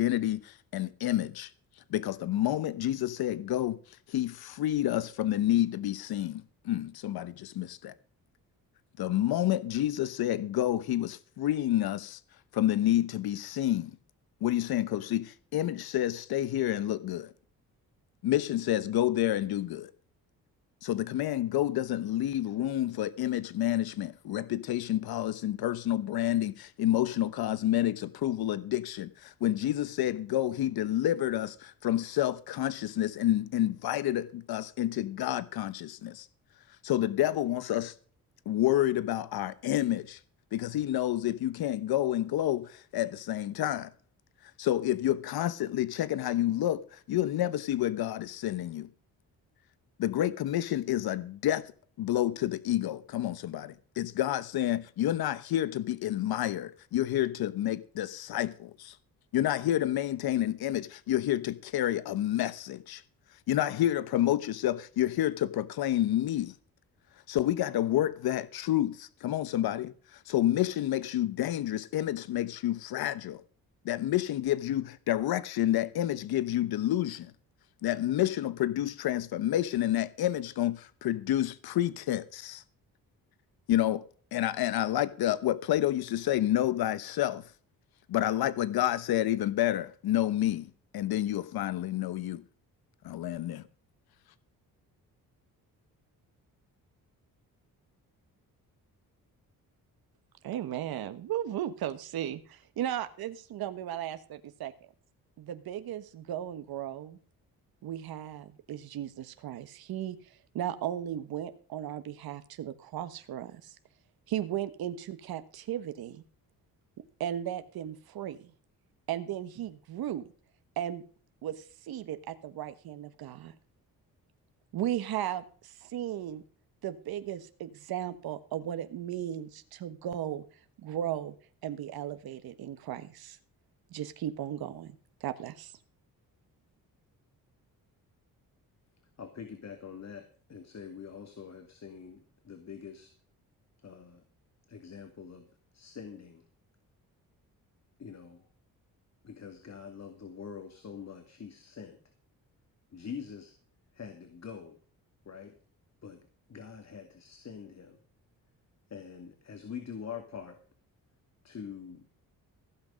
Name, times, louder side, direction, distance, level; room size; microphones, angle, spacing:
voice 1, 0.0-1.5 1.9-7.9 9.0-12.2 12.5-14.0 14.4-17.3 18.2-19.9 20.8-36.3 36.8-37.9 38.5-40.2 40.5-43.9 44.4-48.9 50.0-51.7 52.0-59.0 59.3-63.0 63.5-66.5 67.3-73.4 73.8-77.3 77.8-82.6 83.7-84.0 84.3-87.5 88.1-92.4 93.0-93.7, left 13 dB, 80° left, 1.0 m, -29 dB
voice 2, 100.4-104.7 105.4-107.2 107.8-113.8 114.3-116.2 117.2-118.5 119.1-120.3 120.8-121.0 121.4-123.5 124.7-126.4 126.8-130.4 130.8-131.3 131.6-133.4 133.9-135.7, right 11 dB, 80° right, 1.4 m, -36 dB
voice 3, 139.2-143.1 143.8-144.2 144.7-145.5 145.7-146.4 148.0-148.4 149.2-152.0 152.9-153.5 153.9-154.8 155.3-155.5 156.0-156.2 156.5-158.0 158.9-160.6 161.4-162.0, left 7 dB, 45° left, 2.5 m, -44 dB
16.0 x 8.2 x 5.3 m
cardioid pair, 90°, 36 cm